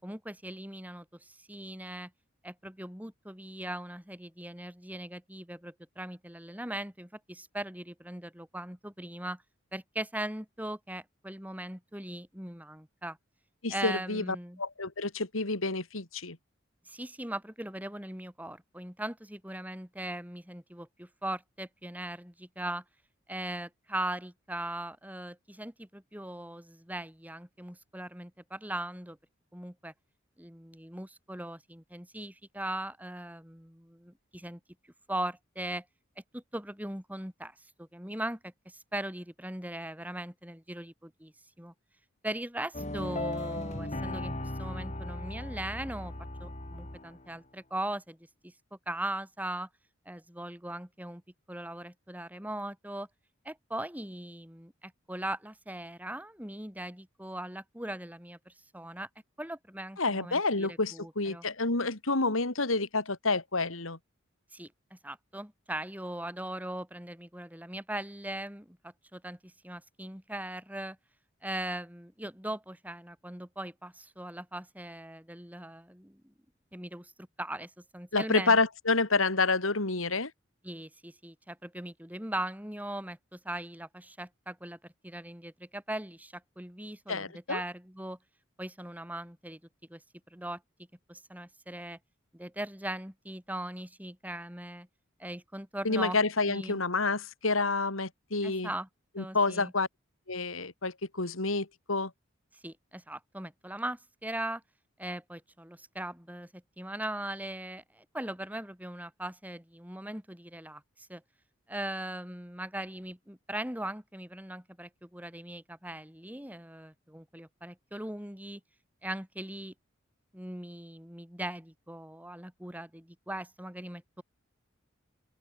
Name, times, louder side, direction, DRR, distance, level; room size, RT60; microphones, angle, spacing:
voice 1, 0.0-2.1 2.4-9.4 9.7-13.2 13.7-14.6 16.8-22.8 23.3-29.2 29.5-29.9 30.4-34.6 35.1-35.8 36.3-41.3 41.6-41.7 42.2-46.1 46.4-48.2 48.4-49.7 50.1-51.2 51.5-53.1 53.4-59.1 59.4-61.5 64.5-71.0 71.4-76.3 76.7-78.6 80.6-88.2 88.6-89.6 89.9-90.0 90.3-90.6 91.1-92.0 92.3-94.9 95.2-96.2 96.5-96.8 98.4-98.9 99.2-99.7 102.6-104.6 105.0-111.2 111.7-118.6 119.0-119.7 120.3-124.2, right 1 dB, 10° right, 4.5 m, -39 dB
voice 2, 13.6-14.2 14.6-16.4 60.0-64.0 78.1-80.3 87.1-87.6 95.8-98.7 99.2-99.9 100.3-102.1, left 3 dB, 85° left, 3.1 m, -29 dB
sound 1, 42.7-47.3, left 1 dB, 35° left, 3.0 m, -37 dB
open air
head